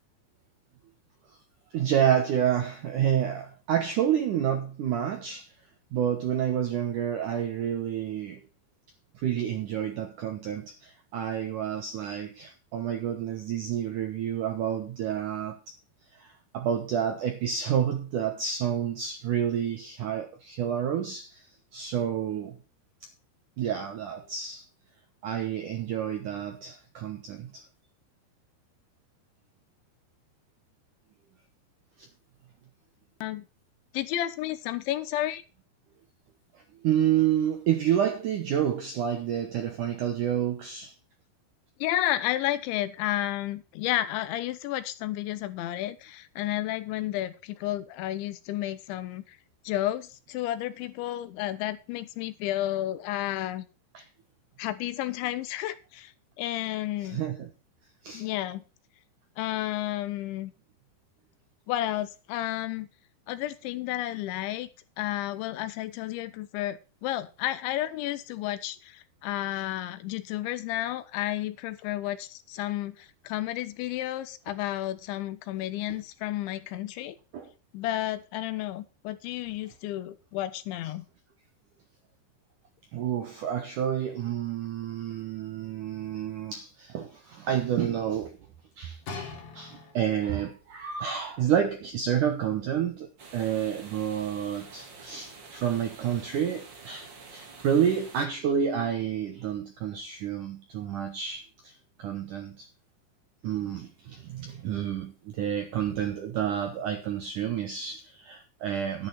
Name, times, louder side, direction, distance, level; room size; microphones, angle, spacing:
voice 1, 1.7-5.5 5.9-8.4 9.1-15.7 16.1-22.6 23.0-23.1 23.6-24.6 25.2-27.6 36.8-40.9 53.9-54.0 57.0-57.5 58.0-58.2 77.3-77.5 82.9-88.4 88.8-102.7 103.4-109.1, right 9 dB, 75° right, 1.9 m, -29 dB
voice 2, 33.9-35.4 41.8-49.4 49.6-53.6 54.6-56.1 56.4-57.2 58.1-58.6 59.4-60.5 61.7-62.9 63.3-64.7 65.0-77.2 77.7-81.1, left 14 dB, 85° left, 3.2 m, -32 dB
sound 1, 89.1-90.3 91.1-91.2, left 4 dB, 50° left, 3.1 m, -41 dB
sound 2, 93.2-98.3, right 4 dB, 55° right, 1.3 m, -48 dB
11.0 x 10.5 x 4.2 m
omnidirectional pair, 5.3 m